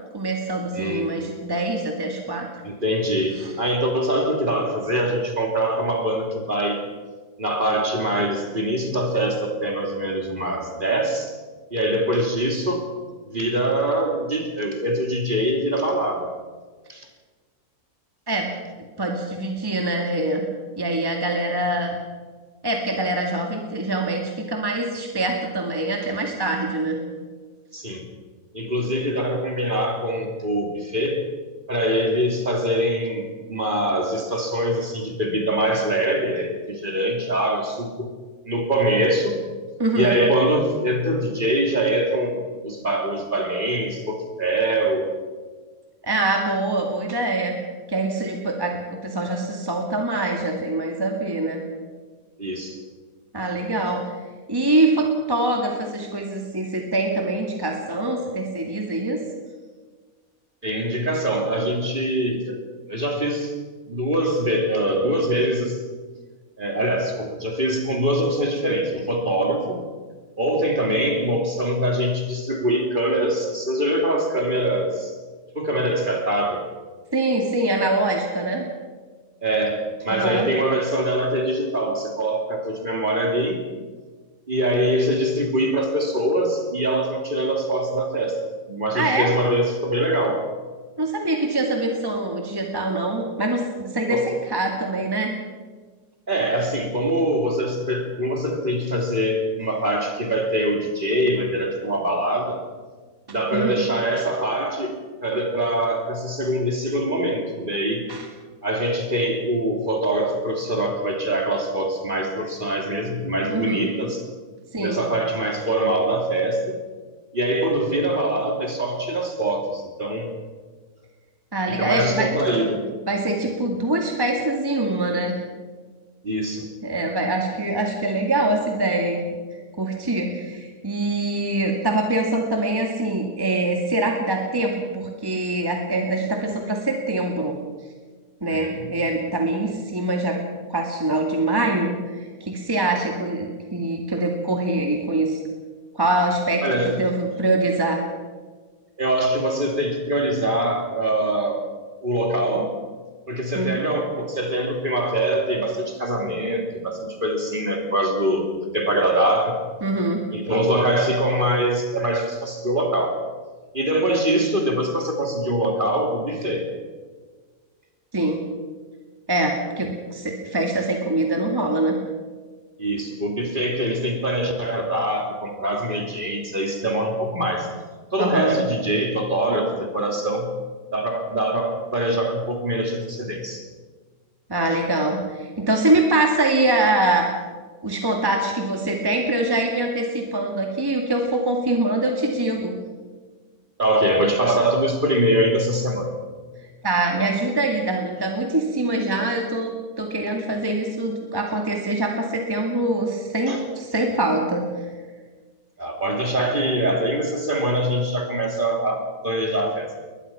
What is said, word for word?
Começando, assim, Hum, umas dez até as quatro. entendi. Ah, então sabe o que que dá pra fazer? A gente contrata uma banda que vai na parte mais do início da festa até mais ou menos umas dez, e aí depois disso vira, D- entra o D J e vira balada. É, pode dividir, né? É. E aí a galera. É, porque a galera jovem realmente fica mais esperta também, até mais tarde, né? Sim. Inclusive dá para combinar com o buffet para eles fazerem umas estações assim de bebida mais leve, né? Refrigerante, água, suco no começo. E aí Uhum. quando entra o D J já entram os, bar, os barmans, coquetel. Ah, boa, boa ideia. Que aí você- a- o pessoal já se solta mais, já tem mais a ver, né? Isso. Ah, legal. E fotógrafo, essas coisas assim, você tem também indicação? Você terceiriza isso? Tem indicação. A gente, eu já fiz duas, ve- ah, duas vezes. É, aliás, desculpa, já fiz com duas opções diferentes, um fotógrafo, ou tem também uma opção da gente distribuir câmeras. Vocês já viram aquelas câmeras, tipo câmera descartável? Sim, sim, analógica, né? É, mas aí tem Aham. uma versão dela que é digital. Você coloca o cartão de memória ali e aí você distribui para as pessoas e elas vão tirando as fotos da festa. Como a Ah, gente fez uma é? vez, ficou bem legal. Não sabia que tinha essa versão digital, não. Mas não- isso aí deve ser caro também, né? É, assim, como você, como você pretende fazer uma parte que vai ter o D J, vai ter tipo uma balada, dá para deixar Uhum. essa parte para esse segundo, esse segundo momento. Daí a gente tem o fotógrafo profissional que vai tirar aquelas fotos mais profissionais mesmo, mais bonitas, Uhum. dessa Sim. parte mais formal da festa. E aí quando vira a balada, o pessoal tira as fotos, então Ah, fica legal. mais É, descontraído. vai, vai ser tipo duas festas em uma, né? Isso. É, vai- acho que, acho que é legal essa ideia, curtir. E tava pensando também assim, é, será que dá tempo? Porque a, a gente tá pensando para setembro, né? Hum. É, tá meio em cima, já quase final de maio. O que que você acha que, que, que eu devo correr aí com isso? Qual aspecto que eu Olha, devo priorizar? eu acho que você tem que priorizar ah, o local, porque setembro, é Hum, um- setembro, primavera, tem bastante casamento, tem bastante coisa assim, né, por causa do, do tempo agradável. Uhum. Então os locais ficam mais, é mais difícil conseguir o local. E depois disso, depois que você conseguir o local, o buffet. Sim. É, porque se- festa sem comida não rola, né? Isso, o buffet que eles têm que planejar cardápio, comprar os ingredientes, aí se demora um pouco mais. Todo o resto, Aham. D J, fotógrafo, decoração, dá para dá pra planejar com um pouco menos de antecedência. Ah, legal. Então você me passa aí a- os contatos que você tem para eu já ir me antecipando aqui. O que eu for confirmando, eu te digo. Tá, ok, eu vou te passar tudo isso por e-mail ainda essa semana. Tá, me ajuda aí, Darlene. Tá muito em cima já. Eu tô, tô querendo fazer isso acontecer já para setembro sem, sem falta. Tá, pode deixar que ainda essa semana a gente já começa a planejar a festa.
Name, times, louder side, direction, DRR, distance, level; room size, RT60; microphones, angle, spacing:
voice 1, 0.1-2.5 3.4-3.5 18.3-18.5 19.0-20.5 20.8-22.0 22.6-27.0 39.8-40.2 46.0-47.6 47.9-51.6 53.3-54.1 54.5-59.2 77.1-78.7 80.1-80.5 88.9-89.3 91.0-95.3 103.5-103.8 108.1-108.3 113.5-113.9 114.7-115.0 121.5-122.3 123.1-125.4 126.8-129.3 129.8-137.5 138.4-140.4 140.7-145.4 145.9-148.0 153.5-153.8 159.8-160.2 168.1-168.4 169.3-171.9 178.2-178.6 184.5-187.3 187.8-192.7 196.8-204.7, right 2 dB, 15° right, 2 dB, 2.1 m, -24 dB
voice 2, 0.7-1.1 2.6-6.8 7.4-11.3 11.7-12.8 13.3-16.3 16.9-17.1 27.7-28.1 28.5-31.2 31.7-38.1 38.5-39.4 39.9-45.1 52.4-52.8 60.6-62.6 62.9-63.5 63.9-65.8 66.6-69.8 70.4-75.1 75.5-76.7 79.4-83.6 84.5-88.4 88.7-90.5 94.1-94.3 96.3-102.6 103.3-108.1 108.6-114.2 114.8-116.8 117.3-120.3 121.7-122.9 126.2-126.7 138.5-138.8 146.6-147.0 149.0-151.7 152.0-152.8 153.3-159.6 160.3-163.2 163.7-166.7 172.8-177.7 178.1-180.5 180.9-183.7 184.6-184.8 193.8-196.1 203.5-203.6 205.8-209.9, right 1 dB, 35° right, 3 dB, 3.0 m, -23 dB
21.5 x 20.5 x 5.9 m, 1.4 s
omnidirectional pair, 1.6 m